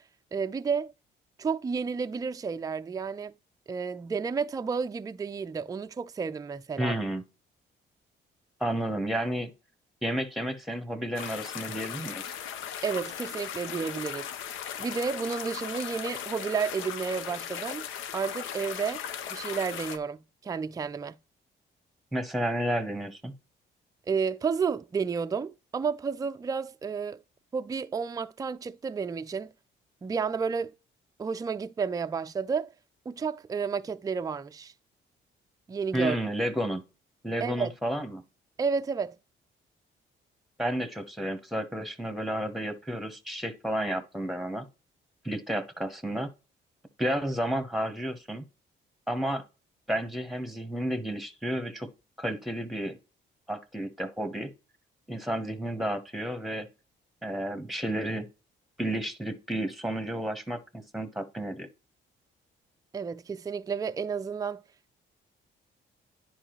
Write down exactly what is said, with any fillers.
Eee, bir de çok yenilebilir şeylerdi. Yani, eee, deneme tabağı gibi değildi. Onu çok sevdim Hı mesela. hı. Anladım. Yani, yemek yemek senin hobilerin arasında diyebilir miyiz? Evet, kesinlikle diyebiliriz. Bir de bunun dışında yeni hobiler edinmeye başladım. Artık evde bir şeyler deniyorum kendi kendime. Mesela neler deniyorsun? Eee, puzzle deniyordum ama puzzle biraz, eee, hobi olmaktan çıktı benim için. Bir anda, böyle, hoşuma gitmemeye başladı. Uçak, eee, maketleri varmış. Yeni gördüm. Hımm, Lego'nun. Lego'nun Evet, falan mı? evet, evet. Ben de çok severim. Kız arkadaşımla böyle arada yapıyoruz. Çiçek falan yaptım ben ona. Birlikte yaptık aslında. Biraz zaman harcıyorsun ama bence hem zihnini de geliştiriyor ve çok kaliteli bir aktivite, hobi. İnsan zihnini dağıtıyor ve e, bir şeyleri birleştirip bir sonuca ulaşmak insanı tatmin ediyor. Evet, kesinlikle ve en azından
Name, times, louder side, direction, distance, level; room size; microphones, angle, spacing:
voice 1, 0.3-0.9 1.4-3.3 3.7-7.0 12.8-14.3 14.8-17.9 18.1-19.0 19.3-21.1 24.1-27.2 27.5-29.5 30.0-30.7 31.2-32.7 33.1-34.7 35.7-36.2 37.4-37.7 38.6-39.2 62.9-64.6, right 5 dB, 20° right, 0.4 m, -31 dB
voice 2, 6.8-7.2 8.6-9.5 10.0-12.3 22.1-23.3 35.9-36.8 37.2-38.2 40.6-44.7 45.2-46.3 47.0-48.4 49.1-49.4 49.9-51.9 52.2-53.0 53.5-54.5 55.1-56.7 57.2-58.3 58.8-61.7, equal, ahead, 1.2 m, -31 dB
Nolde Forest - Medium Stream, 11.2-20.0, left 9 dB, 85° left, 0.7 m, -38 dB
10.0 x 4.7 x 3.2 m
cardioid pair, 90°, 20 cm